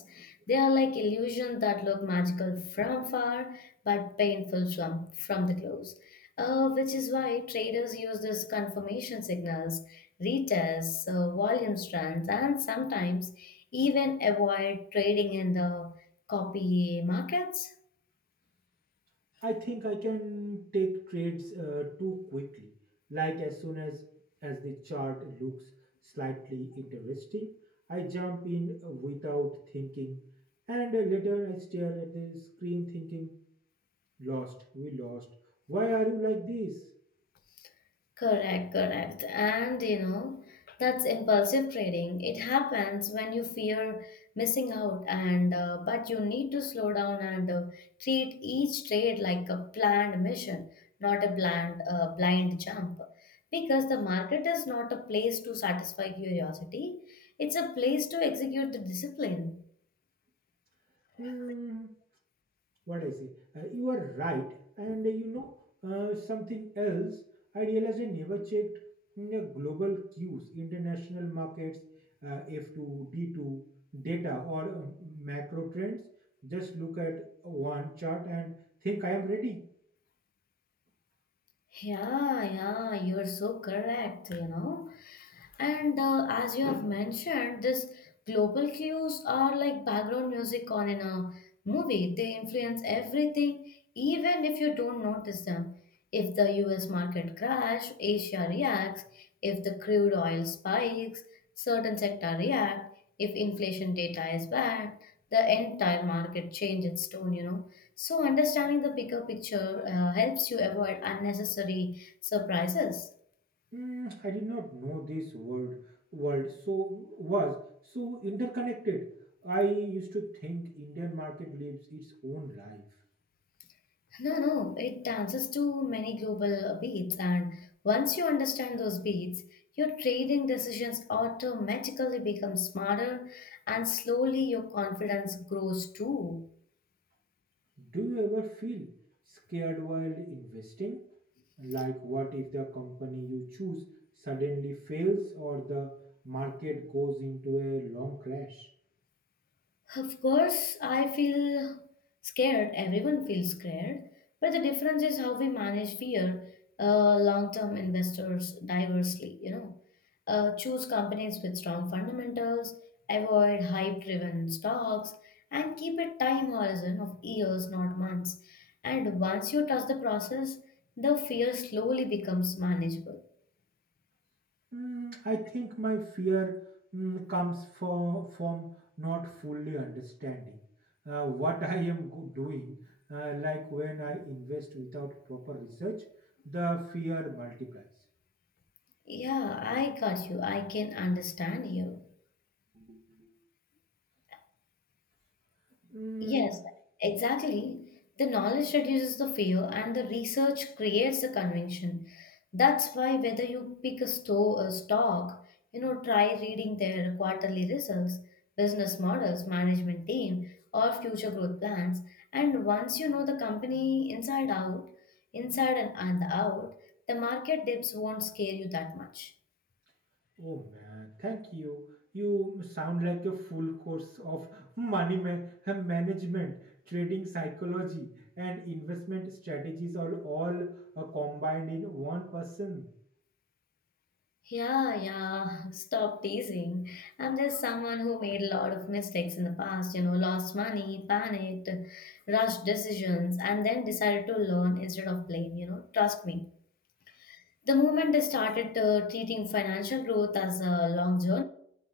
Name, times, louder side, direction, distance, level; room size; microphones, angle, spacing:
voice 1, 0.0-15.9 16.3-17.7 38.2-50.7 51.0-53.1 53.5-59.6 61.2-61.3 81.7-95.7 96.1-101.2 101.6-107.6 108.0-113.1 124.1-129.4 129.8-136.5 149.9-151.8 152.4-154.1 154.4-156.5 156.8-159.8 160.3-162.8 163.1-165.2 165.5-170.6 171.0-173.2 189.1-192.1 194.3-194.4 196.2-196.6 197.0-205.5 205.7-208.2 208.6-214.9 215.3-216.7 217.1-219.3 234.5-246.5 247.3-247.4 247.7-251.4, left 5 dB, 50° left, 0.5 m, -30 dB
voice 2, 19.4-22.7 23.1-24.0 24.4-25.6 26.0-27.5 27.9-30.2 30.7-33.3 34.2-35.2 35.7-36.8 61.2-61.9 62.9-65.6 65.8-67.2 67.5-68.7 69.2-71.8 72.2-73.6 73.9-76.0 76.4-78.5 78.8-79.6 113.7-115.8 116.1-119.1 119.4-122.8 137.8-138.9 139.3-141.0 141.6-143.8 144.2-146.0 146.2-148.7 174.7-176.6 176.9-180.5 181.0-182.8 183.1-186.0 186.4-187.8 192.7-193.3 195.9-196.6 220.4-221.8 222.1-232.9, right 1 dB, 50° right, 1.1 m, -34 dB
11.5 x 3.8 x 2.5 m
head